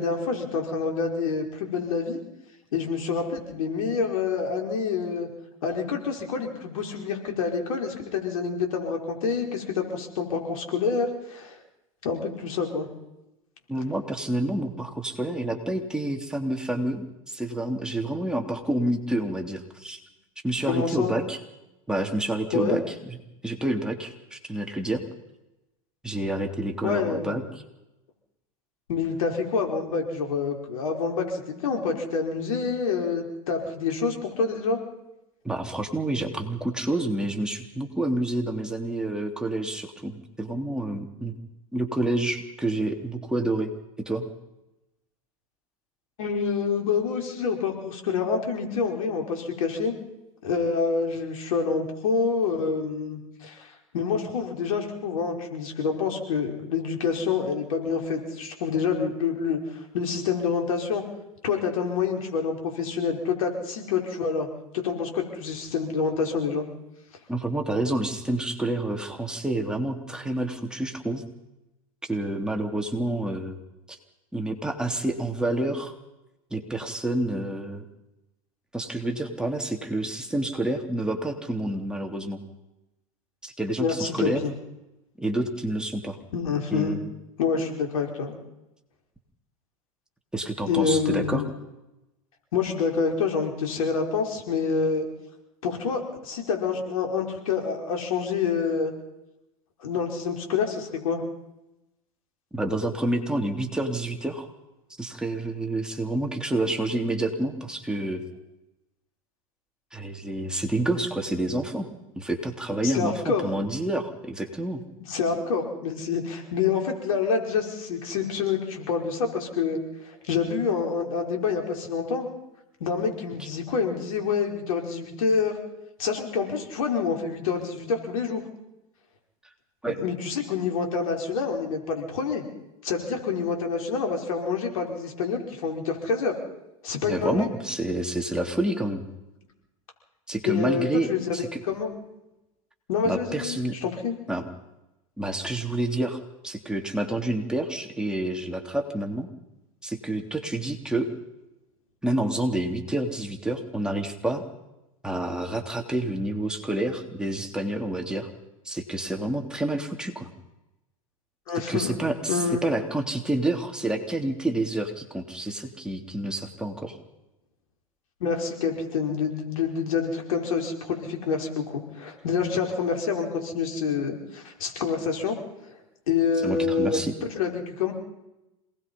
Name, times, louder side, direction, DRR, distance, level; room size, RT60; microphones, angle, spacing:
voice 1, 0.0-2.2 2.7-5.3 5.6-11.5 12.0-12.9 20.7-21.1 22.5-22.8 26.8-27.4 28.9-34.8 46.2-49.9 50.4-61.0 61.4-64.5 64.7-66.7 83.8-84.5 86.3-86.9 87.4-88.4 90.7-91.5 92.5-95.1 95.6-98.9 99.8-101.2 112.8-113.4 115.1-122.3 122.8-125.5 126.0-128.4 129.8-132.4 132.8-136.3 136.8-137.5 140.4-141.4 141.6-141.9 142.9-144.1 161.5-162.0 162.3-162.6 168.2-175.4 175.7-175.8 176.1-177.9, left 5 dB, 70° left, 3 dB, 5.1 m, -27 dB
voice 2, 13.7-20.0 20.4-21.4 21.9-23.2 23.4-25.0 26.0-27.6 35.4-41.4 41.7-43.7 44.0-44.2 67.3-71.3 72.1-73.6 74.3-75.9 76.5-77.9 78.7-82.4 83.4-84.4 85.2-86.2 86.7-87.1 90.3-91.4 102.5-104.5 105.0-108.2 109.9-111.9 112.2-114.8 129.8-130.0 137.0-139.1 140.3-141.6 143.0-143.8 144.3-144.4 145.2-149.3 149.8-151.1 152.0-154.4 155.0-158.3 158.7-160.3 161.7-167.0 176.4-177.1, right 1 dB, 5° right, 3 dB, 3.5 m, -28 dB
27.0 x 19.5 x 5.6 m, 0.93 s
hypercardioid pair, 90°, 18 cm